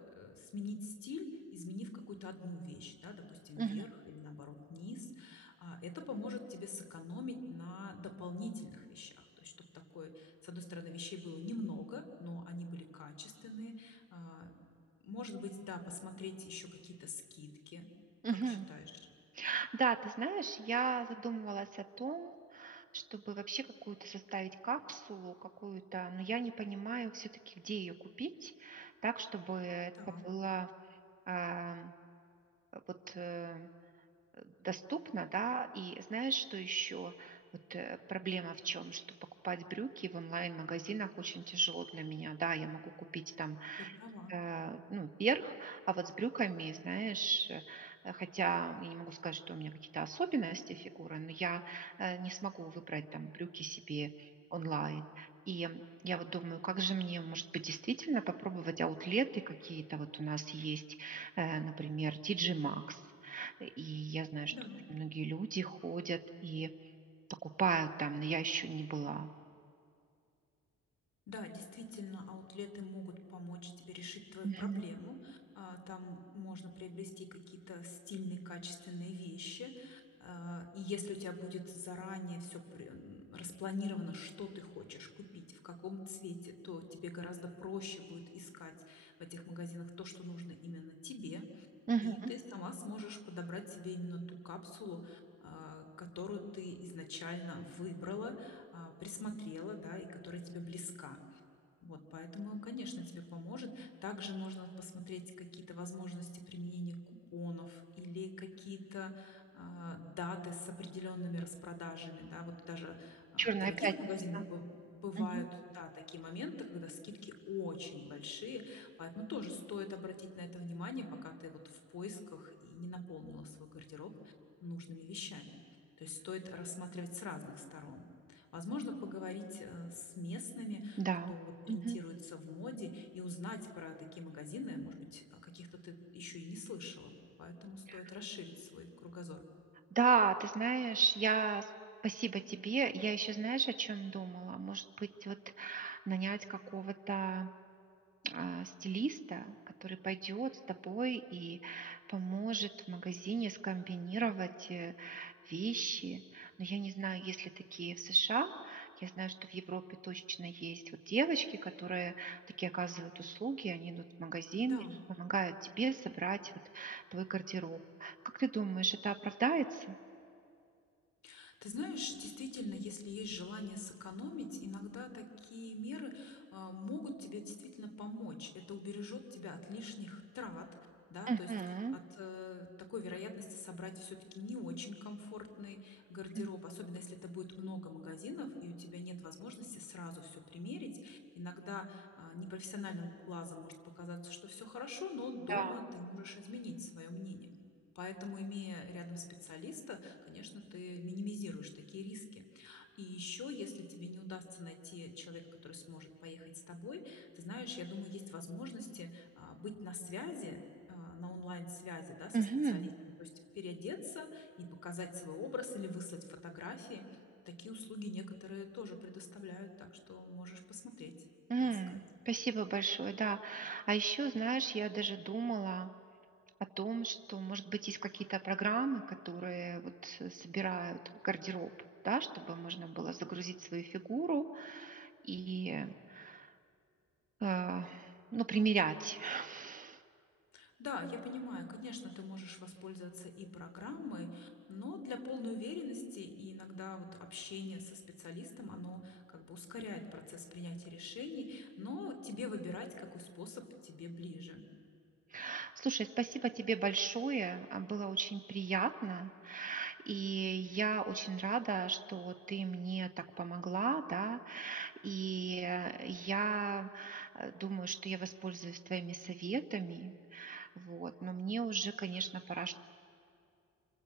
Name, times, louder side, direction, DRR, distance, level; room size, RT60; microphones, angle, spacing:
voice 1, 0.0-9.5 9.9-14.5 15.0-17.9 18.4-18.9 30.0-30.2 43.8-44.3 64.5-64.8 71.3-85.1 85.3-91.7 92.0-94.2 94.4-101.2 101.8-107.0 107.3-115.5 115.7-124.1 124.6-125.5 126.0-131.0 131.3-139.4 164.7-164.9 171.2-180.7 181.1-181.5 181.9-197.5 197.9-210.6 210.9-212.4 212.7-212.9 213.2-213.3 213.6-217.0 217.6-221.1 221.6-222.0 240.5-254.6, left 3 dB, 70° left, 9 dB, 2.9 m, -44 dB
voice 2, 18.2-18.7 19.3-25.3 25.6-29.9 30.2-30.7 31.3-31.9 33.1-33.7 34.6-37.4 37.7-39.0 39.4-42.8 43.1-44.0 44.3-64.5 64.9-66.7 67.4-69.3 74.4-74.8 91.9-92.3 113.4-113.9 114.3-114.4 115.2-115.5 131.0-131.3 131.7-132.0 137.9-138.1 139.9-141.7 142.0-147.5 148.2-149.5 149.8-164.8 165.2-169.9 181.3-182.0 186.3-186.5 195.5-195.8 212.3-212.9 221.5-225.9 226.8-231.0 231.2-231.7 232.0-236.5 237.4-240.0 255.3-263.1 263.4-272.7, right 5 dB, 25° right, 8 dB, 1.2 m, -37 dB
27.5 x 26.0 x 8.2 m, 2.4 s
cardioid pair, 90°, 30 cm